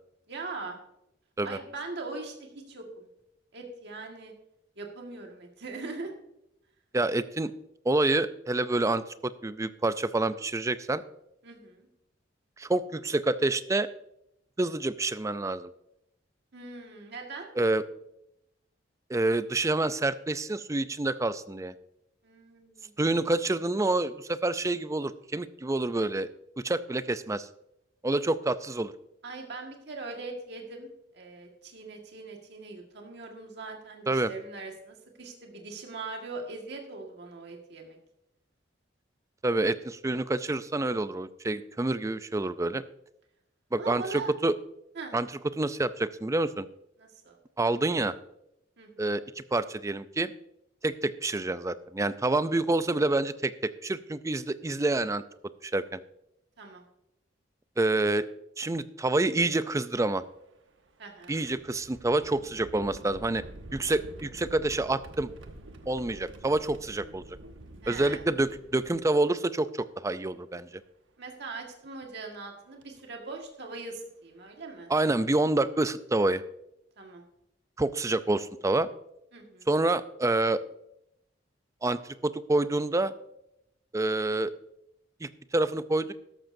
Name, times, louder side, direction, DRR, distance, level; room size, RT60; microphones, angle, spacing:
voice 1, 0.3-0.8 1.4-3.1 3.5-4.3 4.7-6.1 11.4-11.9 16.5-17.5 22.2-22.9 29.2-38.0 43.8-44.3 44.9-45.1 47.0-47.4 48.8-49.1 56.6-56.8 61.0-61.4 67.8-68.2 71.2-74.9 77.0-77.2 79.3-79.7, right 3 dB, 60° right, 1 dB, 1.8 m, -41 dB
voice 2, 6.9-7.5 7.8-11.0 12.6-13.9 14.6-15.7 17.6-17.8 19.1-21.7 23.0-26.3 26.6-27.5 28.0-28.9 34.1-34.3 39.4-42.8 43.7-44.5 45.1-45.3 45.6-46.7 47.6-48.1 49.0-50.3 50.8-55.2 55.6-56.0 57.8-58.2 58.6-60.2 61.3-63.4 63.7-65.3 65.9-67.2 67.9-70.7 74.9-76.4 77.8-78.9 79.7-80.6 81.8-83.1 83.9-84.5 85.2-86.1, right 2 dB, 15° right, 13 dB, 0.4 m, -27 dB
sound 1, 60.1-69.4 70.3-70.4 71.8-72.1 72.8-73.0 74.6-74.7 75.1-75.4, right 1 dB, 80° right, 1.1 m, -48 dB
13.5 x 12.0 x 2.7 m, 0.81 s
head